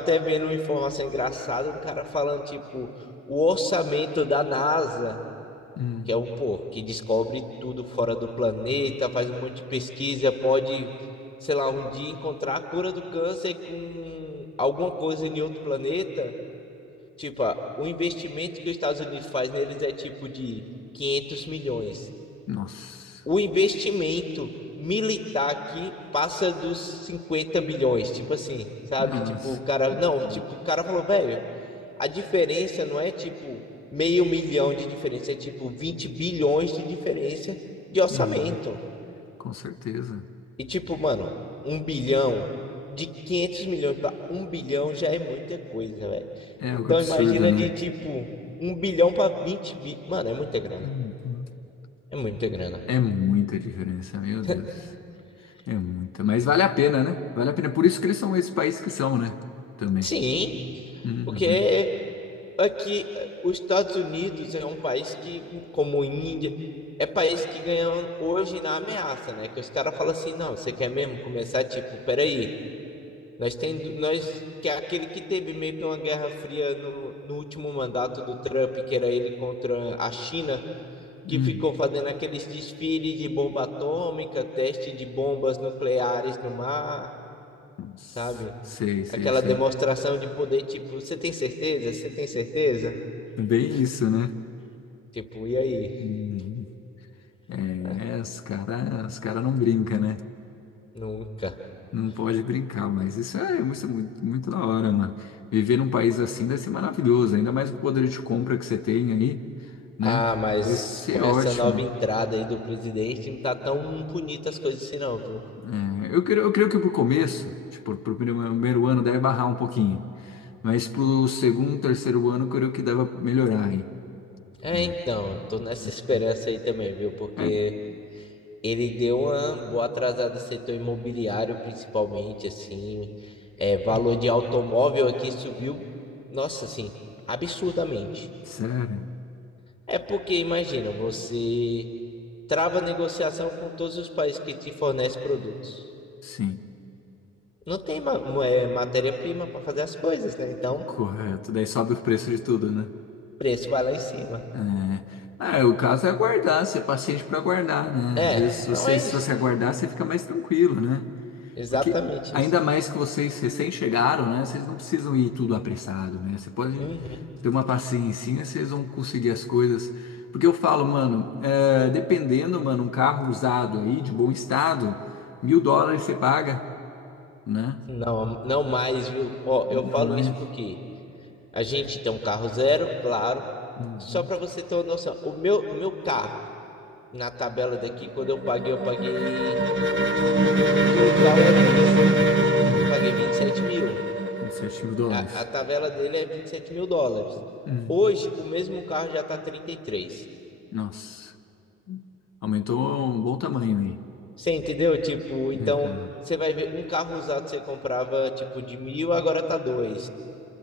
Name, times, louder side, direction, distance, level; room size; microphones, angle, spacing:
voice 1, 0.0-2.9 3.3-5.2 6.1-10.9 11.4-16.3 17.2-20.6 20.9-22.1 23.3-31.4 32.0-33.6 33.9-37.6 37.9-38.8 40.6-41.3 41.6-42.5 42.9-48.3 48.6-50.9 52.1-52.8 54.4-54.6 60.0-60.6 60.9-61.9 62.6-66.5 67.0-72.5 73.4-80.6 81.3-87.1 88.2-88.5 89.2-93.0 93.7-93.8 95.1-96.0 97.8-98.0 100.9-101.6 110.0-115.4 124.6-127.8 128.1-128.3 128.6-135.9 136.3-136.9 137.3-138.3 139.9-141.9 142.5-145.9 147.7-150.9 153.4-154.4 158.2-159.2 161.6-162.4 166.8-167.2 177.9-180.3 180.6-180.8 181.5-183.4 184.0-186.4 187.1-189.6 190.7-192.1 192.9-194.0 195.1-197.4 197.9-200.2 204.4-205.9 206.2-210.1, left 2 dB, 20° left, 2.1 m, -27 dB
voice 2, 5.8-6.1 22.5-23.2 29.0-29.4 30.2-30.4 38.1-38.4 39.4-40.2 46.6-47.7 50.8-51.5 52.9-54.7 55.7-59.4 59.8-60.1 61.0-61.6 81.2-81.6 87.8-88.1 88.7-89.6 93.4-94.3 96.0-96.7 97.5-100.2 101.9-109.4 110.0-110.3 110.6-111.8 115.6-117.5 117.9-123.9 124.7-124.9 126.1-126.2 127.4-127.6 133.9-134.1 138.5-139.1 146.2-146.6 151.0-152.9 154.5-155.0 155.4-161.1 161.7-162.0 162.3-166.9 167.4-175.0 175.4-176.6 177.5-177.8 179.7-180.3 183.8-184.3 192.6-192.9 194.4-195.3 197.7-197.9 200.7-201.3 201.9-202.0 202.4-204.0 205.6-206.0, left 8 dB, 50° left, 1.1 m, -25 dB
sound 1, 187.9-195.6, equal, 35° right, 1.7 m, -22 dB
28.0 x 23.5 x 8.2 m
figure-of-eight pair, 40°, 34 cm